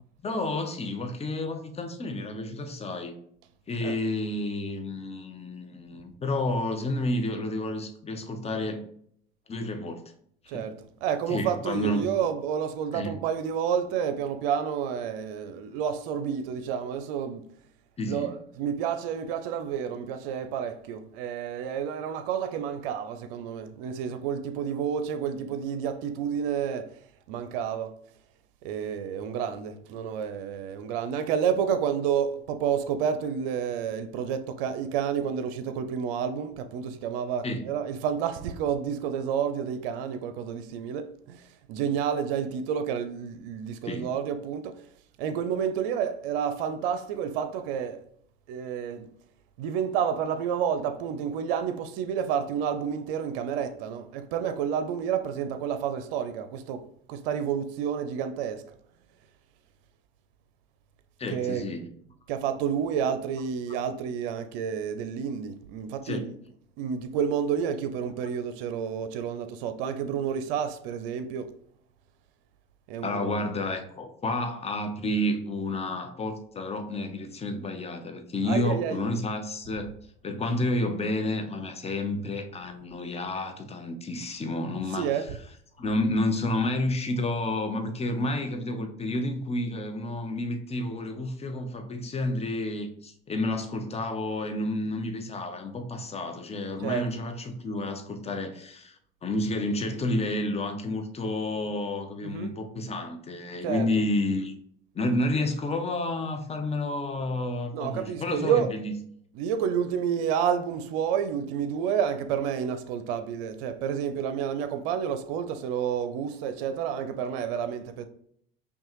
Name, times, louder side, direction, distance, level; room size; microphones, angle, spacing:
voice 1, 0.2-3.1 3.7-8.8 9.5-10.0 10.4-10.6 11.3-12.0 12.9-13.1 18.0-18.3 37.4-37.7 43.8-44.1 61.2-61.9 66.0-66.2 73.0-80.0 80.2-85.3 85.8-104.5 104.9-108.9, left 1 dB, 20° left, 0.7 m, -30 dB
voice 2, 10.5-17.4 18.1-26.9 27.3-27.9 28.6-41.4 41.7-44.8 45.2-48.0 48.5-49.1 49.6-56.8 57.1-58.6 61.3-61.7 62.3-66.4 66.8-71.5 72.9-73.4 78.4-79.1 84.9-85.4 96.8-97.1 102.2-102.5 103.6-103.9 107.7-108.8 109.3-118.0, right 8 dB, 65° right, 0.5 m, -30 dB
5.4 x 2.3 x 3.0 m
hypercardioid pair, 65°, 30 cm